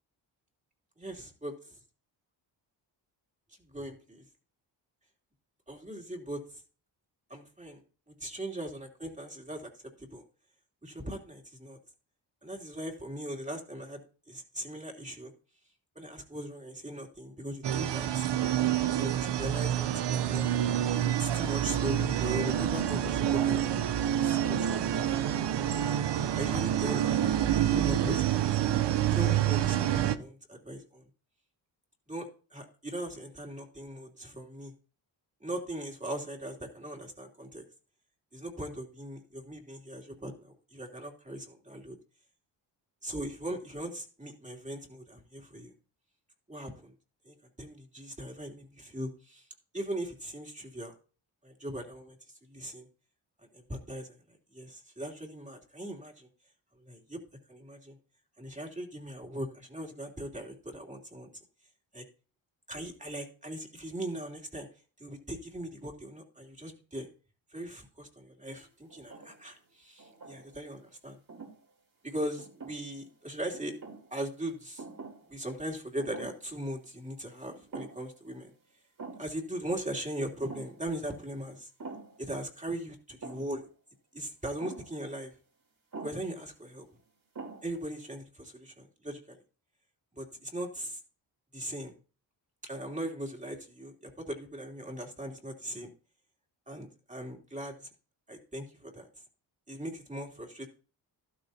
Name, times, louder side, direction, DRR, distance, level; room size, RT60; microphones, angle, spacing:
voice 1, 1.0-1.5 3.7-4.2 5.7-6.6 7.3-7.8 8.1-9.7 10.0-10.2 10.8-11.8 12.4-14.0 14.3-15.3 15.9-18.2 18.9-20.5 21.2-25.4 26.3-27.0 27.5-28.4 29.1-31.1 32.1-34.7 35.4-37.6 38.3-41.9 43.0-45.7 46.5-46.9 47.2-49.4 49.7-50.9 51.4-52.1 52.5-52.9 53.5-54.2 54.5-56.3 56.8-57.2 57.5-57.9 58.4-61.3 61.9-62.0 62.7-64.7 65.0-67.1 67.5-71.2 72.0-73.8 74.1-74.8 75.3-78.5 79.2-81.7 82.2-83.6 84.1-85.3 86.0-86.9 87.6-89.4 90.2-91.0 91.5-91.9 92.6-95.9 96.7-97.9 98.3-99.1 99.7-100.7, right 1 dB, 15° right, 2 dB, 3.0 m, -39 dB
sound 1, 17.6-30.2, right 11 dB, 65° right, 0.8 m, -27 dB
sound 2, 68.9-69.5 70.0-70.7 71.3-71.6 72.4-73.1 73.5-74.1 74.8-75.3 75.6-75.7 76.0-76.5 76.8-76.9 77.5-78.2 78.4-78.5 79.0-79.4 80.4-80.8 81.8-82.2 83.2-83.6 84.6-85.0 85.9-86.3 86.9-87.0 87.3-87.8, right 4 dB, 45° right, 3.5 m, -45 dB
12.5 x 12.5 x 2.8 m, 0.37 s
cardioid pair, 70°, 46 cm